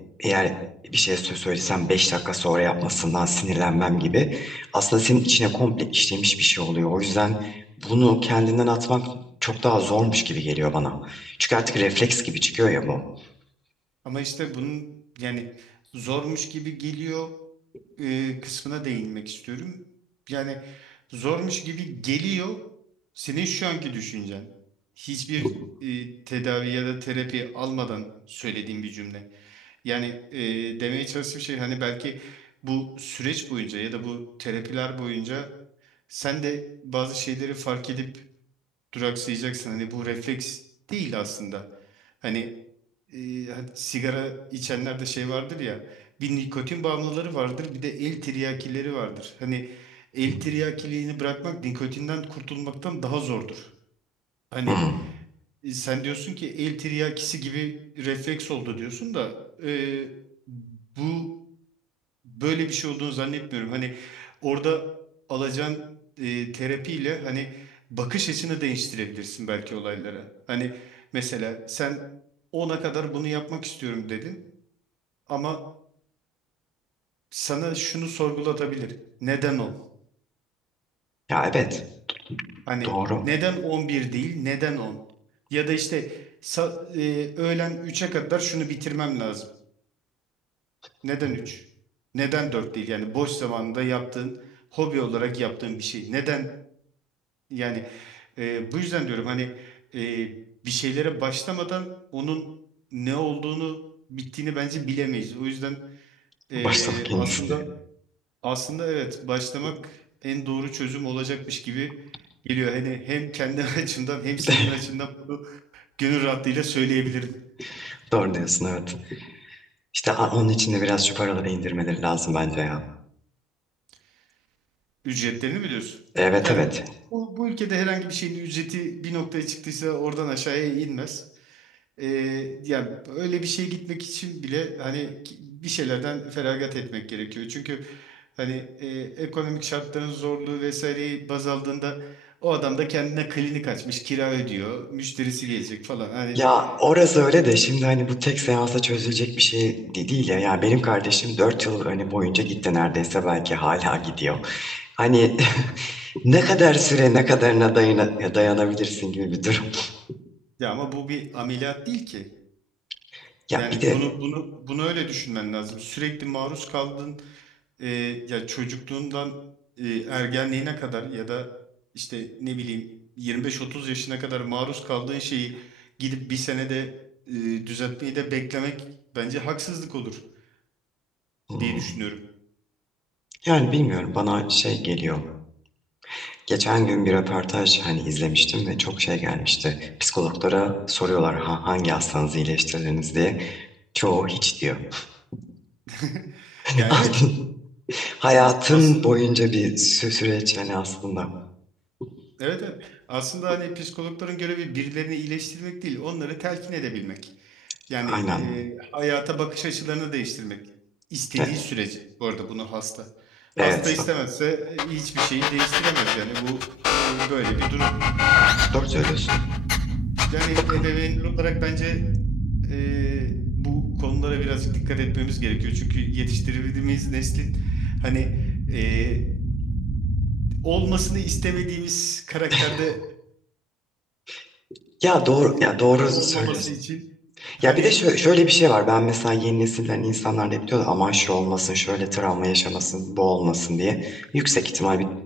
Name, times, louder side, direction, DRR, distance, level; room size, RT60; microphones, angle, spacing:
voice 1, 0.2-0.5 0.8-9.1 9.4-13.0 25.4-25.5 50.3-50.4 54.7-55.0 81.3-81.8 82.8-83.2 106.5-107.4 114.4-114.7 117.6-119.6 120.0-122.8 126.1-126.7 146.3-159.9 163.1-163.9 181.5-181.9 183.4-185.3 186.0-193.7 193.9-195.1 196.6-197.3 197.9-201.3 208.0-208.4 211.4-211.5 213.6-213.8 218.7-219.3 220.7-220.8 232.5-232.8 234.3-234.4 235.0-236.7 237.4-245.0, left 1 dB, 5° left, 5 dB, 6.4 m, -22 dB
voice 2, 14.0-14.8 15.2-17.3 18.0-19.8 20.3-22.6 23.2-24.5 25.0-25.5 25.8-35.5 36.1-38.2 38.9-40.6 40.9-41.6 42.2-42.5 43.1-53.7 54.5-54.8 55.6-60.1 60.5-61.3 62.2-64.8 65.3-65.8 66.2-72.0 72.5-74.4 75.3-75.6 77.3-78.9 79.2-79.7 82.7-82.9 83.2-85.0 85.5-89.5 91.0-91.6 92.1-96.5 97.5-100.3 100.6-101.9 102.1-102.4 102.9-103.8 104.1-106.1 106.5-107.6 108.4-111.9 112.4-117.4 125.0-126.0 126.4-126.8 127.1-131.7 132.0-146.4 160.6-162.3 163.6-167.5 167.8-169.3 169.8-171.5 171.9-172.9 173.2-176.9 177.3-178.8 179.1-180.2 181.6-182.2 195.9-197.1 198.3-199.1 202.4-210.6 211.1-217.9 220.3-222.0 222.6-229.2 230.6-233.0 235.5-235.9 236.1-237.0 237.6-237.9, right 8 dB, 65° right, 8 dB, 2.4 m, -29 dB
sound 1, 214.8-214.9 215.2-219.8 220.2-220.7, left 13 dB, 65° left, 2.2 m, -21 dB
sound 2, 217.4-231.6, right 2 dB, 20° right, 4.6 m, -25 dB
29.0 x 18.5 x 6.5 m, 0.63 s
hypercardioid pair, 70°, 0 cm